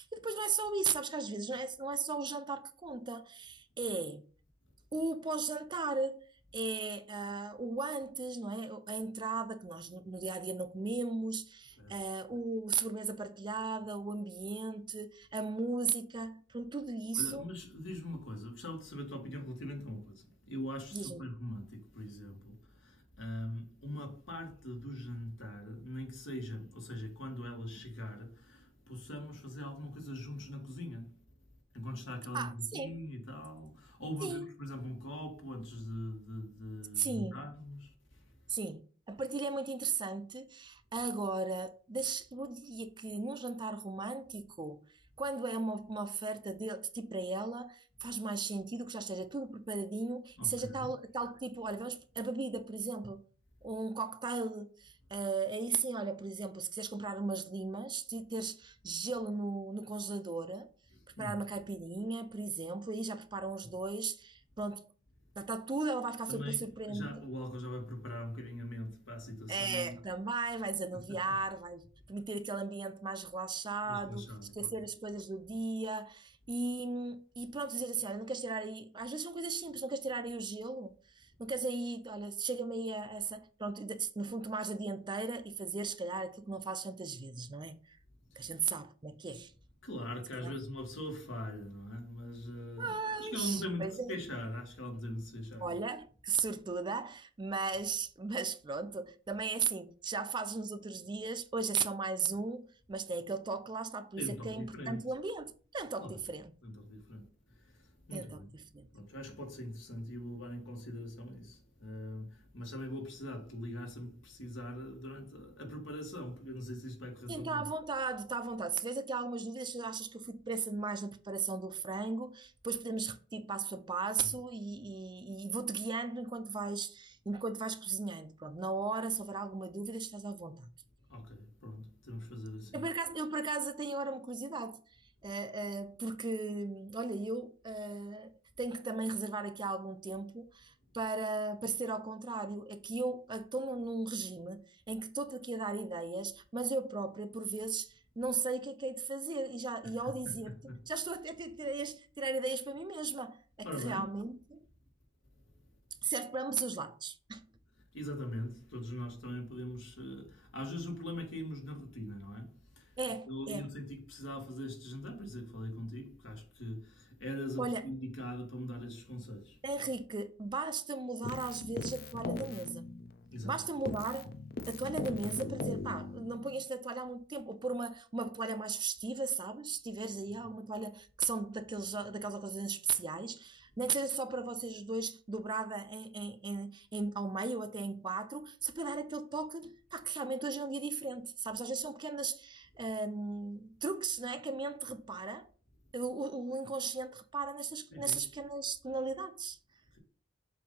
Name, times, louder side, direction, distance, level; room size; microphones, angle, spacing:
voice 1, 0.0-4.3 4.9-6.2 6.5-17.5 20.9-21.3 32.3-33.0 34.2-34.5 37.0-37.4 38.5-38.8 39.1-44.8 45.2-53.3 53.6-60.7 61.2-64.9 65.4-67.2 69.5-88.0 88.4-89.5 90.4-90.5 92.8-94.2 95.6-106.5 108.1-108.9 117.3-130.7 132.7-134.8 135.2-150.6 150.9-154.6 156.0-157.5 163.0-163.6 167.6-167.9 169.6-172.9 173.4-174.3 174.7-195.5 195.9-199.6, right 4 dB, 25° right, 0.4 m, -37 dB
voice 2, 17.2-31.2 31.7-38.2 50.4-50.9 60.9-61.4 66.3-70.0 73.9-74.7 88.3-88.5 89.8-95.7 104.2-105.1 106.0-106.2 106.6-107.3 107.6-108.5 108.9-117.7 124.2-124.3 131.1-132.8 150.0-150.1 150.7-150.8 153.6-154.1 157.9-163.0 163.3-169.6 173.3-173.5 197.9-198.2 199.9-200.0, left 1 dB, 90° left, 1.8 m, -42 dB
Keyboard (musical), 171.2-173.5 173.9-176.6, left 3 dB, 55° left, 0.5 m, -40 dB
7.4 x 2.7 x 5.4 m
head